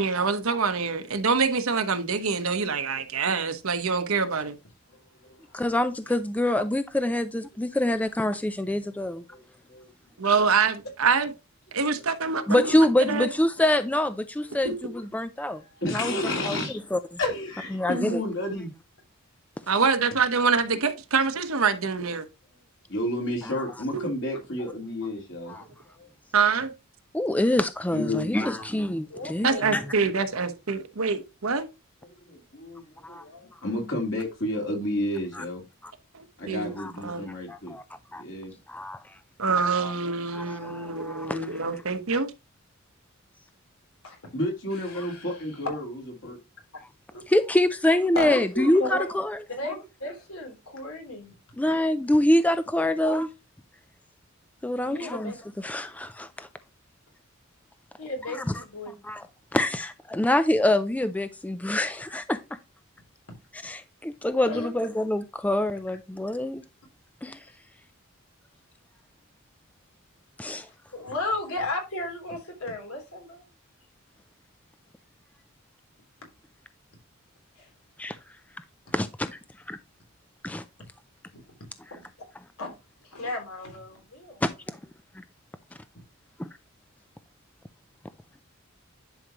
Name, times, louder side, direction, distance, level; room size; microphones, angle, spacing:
voice 1, 0.0-4.6 10.2-11.3 11.7-13.3 14.6-14.7 19.7-22.3 23.9-24.1 26.3-26.7 29.4-31.7 36.1-36.7 37.0-37.3 39.4-42.3, right 5 dB, 80° right, 1.1 m, -25 dB
voice 2, 5.5-9.2 12.5-15.6 15.9-16.2 16.4-16.6 16.9-17.0 17.7-18.2 23.4-23.6 25.5-25.6 27.1-29.8 33.0-33.2 35.3-35.4 35.8-35.9 36.8-36.9 37.5-37.8 38.1-38.2 38.7-39.2 40.3-41.8 45.0-45.1 47.3-49.4 51.6-53.3 54.6-56.5 58.3-58.6 58.9-59.3 59.5-62.4 63.5-66.6 67.2-67.5 70.4-70.7 78.0-78.2 78.9-79.4 79.7-79.8 80.4-80.6 84.4-84.5 85.1-85.2 86.4-86.5, left 1 dB, 5° left, 0.3 m, -26 dB
voice 3, 15.8-16.8 17.2-18.7 22.9-25.5 25.9-26.1 27.9-28.5 29.8-29.9 32.2-35.6 36.4-37.7 38.2-38.5 44.3-46.4, left 1 dB, 60° left, 3.3 m, -31 dB
voice 4, 29.1-29.8 39.7-39.9 44.0-44.2 44.9-45.4 47.1-47.2 48.1-49.2 49.6-51.3 53.0-53.2 54.9-55.4 58.0-58.9 64.4-64.7 70.9-73.4 77.6-77.7 81.3-81.4 81.9-82.1 82.6-82.7 83.1-84.4, left 2 dB, 85° left, 3.4 m, -34 dB
10.5 x 5.1 x 3.0 m
head